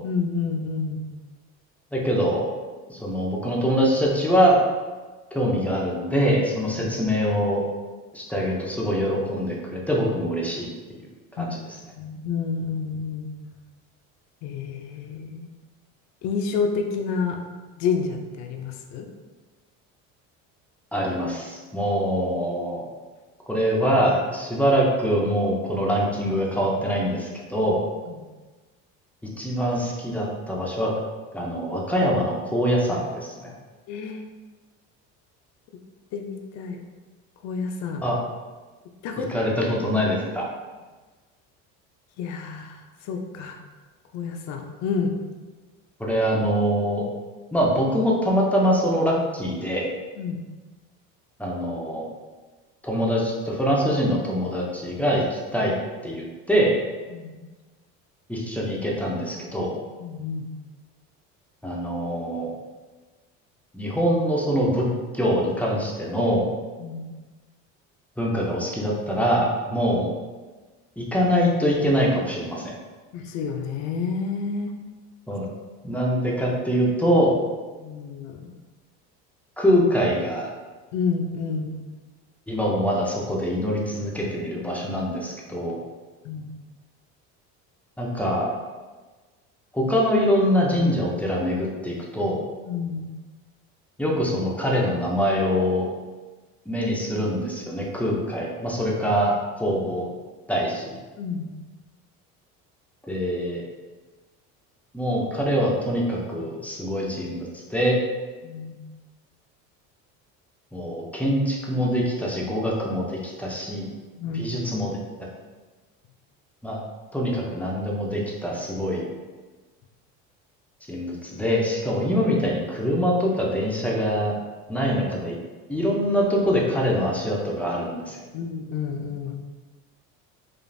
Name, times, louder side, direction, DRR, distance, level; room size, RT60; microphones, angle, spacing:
voice 1, 0.0-1.1 11.4-11.5 12.0-13.5 14.4-15.5 16.2-17.4 17.8-19.1 28.1-28.2 33.9-34.3 36.1-36.8 37.4-38.0 39.0-39.3 42.2-43.6 44.1-45.1 50.2-50.4 57.1-57.5 60.0-60.5 66.8-67.1 73.1-74.8 77.8-78.5 80.9-81.8 86.2-86.6 92.7-93.1 101.2-101.5 108.4-108.9 114.2-114.5 128.3-129.3, left 5 dB, 60° left, 4 dB, 0.6 m, -29 dB
voice 2, 1.9-2.5 2.9-4.6 5.3-7.6 8.1-10.7 11.4-11.5 20.9-22.9 23.5-27.8 29.4-30.9 31.3-33.5 38.0-38.2 39.3-40.5 46.0-47.0 47.5-49.9 51.4-52.0 52.8-55.7 56.0-56.7 58.3-59.7 61.6-62.5 63.7-64.9 65.1-66.5 68.2-70.1 71.0-72.7 75.3-75.5 75.8-77.3 79.6-80.5 82.5-85.8 88.0-88.5 89.7-92.4 94.0-95.9 96.7-100.1 100.5-101.0 103.1-103.6 104.9-108.0 110.7-113.8 114.3-115.0 116.6-116.8 117.1-119.0 120.9-124.3 124.7-125.4 125.7-128.2, equal, 5° left, -3 dB, 0.4 m, -24 dB
5.0 x 2.4 x 2.6 m, 1.3 s
cardioid pair, 145°, 32 cm